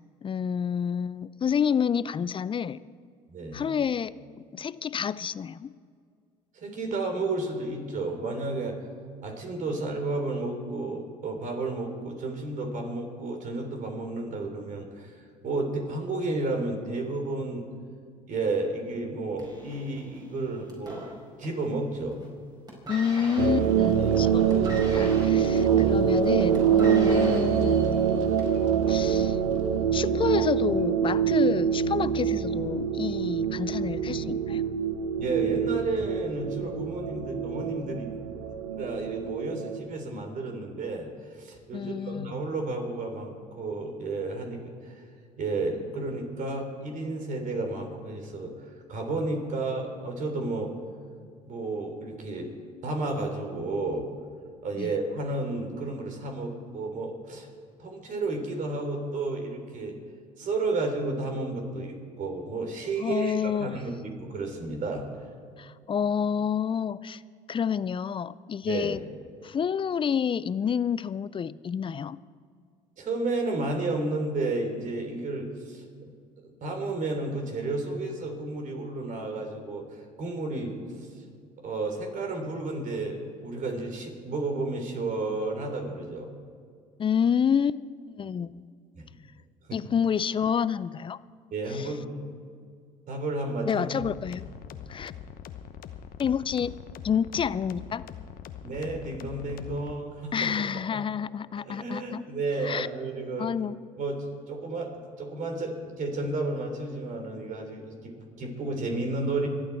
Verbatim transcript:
음 선생님은 이 반찬을 네. 하루에 세 끼 다 드시나요? 세 끼 다 먹을 수도 있죠. 만약에 아침도 쌀밥을 먹고 어, 밥을 먹고 점심도 밥 먹고 저녁도 밥 먹는다 그러면 뭐 대- 한국인이라면 대부분 예 이게 뭐 이 이걸 뭐 집어 먹죠. 음 집어 먹는다. 그러면은 음 슈퍼에서도 마트 슈퍼마켓에서도 이 반찬을 살 수 있나요? 예, 옛날에는 주로 부모님들, 어머님들이랑 이렇게 모여서 집에서 만들었는데 요즘은 음. 나홀로 가구가 많고 예, 하니까 예, 그러니까 일 인 세대가 많고 해서 가보니까 어, 저도 뭐 뭐 이렇게 담아 가지고 어, 예, 네. 하는 그런 걸 사 먹고 뭐 통째로 있기도 하고 또 이렇게 썰어 가지고 담은 것도 있고 뭐 시계가 어. 파는 것도 있고 그렇습니다. 어. 그러면요. 이게 네. 국물이 있는 경우도 이 있나요? 처음에는 많이 없는데 이제 이걸 담으면은 그 재료 속에서 국물이 우러나와 가지고 국물이 어 색깔은 붉은데 우리가 이제 시, 먹어보면 시원하다 그러죠. 음. 이 국물이 시원한가요? 예, 한번 답을 한번 네 맞춰 맞춰 볼까요? 선생님 혹시 김치 아닙니까? 네, 딩동댕동. 네, 아주 이거 아니요. 뭐 조그만 조그만 저- 게 정답을 맞추지만은 이거 아주 기, 기쁘고 재미있는 놀이.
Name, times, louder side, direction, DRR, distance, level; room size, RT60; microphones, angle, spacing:
voice 1, 0.2-2.8 3.5-4.1 4.5-5.7 22.9-27.8 28.9-29.4 29.9-34.6 41.7-42.3 54.7-54.9 63.0-63.8 65.6-67.2 67.5-69.0 69.4-72.2 87.0-87.8 88.1-88.6 89.7-91.2 91.7-91.9 93.7-94.4 94.9-95.1 96.2-96.7 97.0-98.0 100.3-102.3 102.6-102.9 103.4-103.8, left 7 dB, 30° left, 17 dB, 0.5 m, -29 dB
voice 2, 3.3-3.6 6.5-8.8 9.2-15.2 15.4-17.7 18.3-21.1 21.4-22.2 24.0-24.3 25.6-26.0 35.2-38.1 38.7-45.0 45.4-48.5 48.9-50.7 51.4-52.5 52.8-54.1 54.6-57.5 57.8-60.0 60.4-65.1 68.6-69.0 73.0-79.8 80.2-81.1 81.6-86.3 89.0-89.1 89.7-89.8 91.5-92.1 93.1-93.9 98.6-101.0 101.7-103.5 104.0-104.2 104.5-109.5, right 2 dB, 55° right, 4 dB, 3.5 m, -32 dB
sound 1, 19.4-21.7 22.0-22.4 22.7-28.6 29.5-29.6, right 1 dB, 25° right, 4.9 m, -42 dB
sound 2, 23.4-39.8, right 8 dB, 85° right, 1.0 m, -25 dB
sound 3, 94.0-99.9, left 8 dB, 60° left, 1.0 m, -43 dB
26.0 x 8.9 x 4.6 m, 2.1 s
supercardioid pair, 70°, 17 cm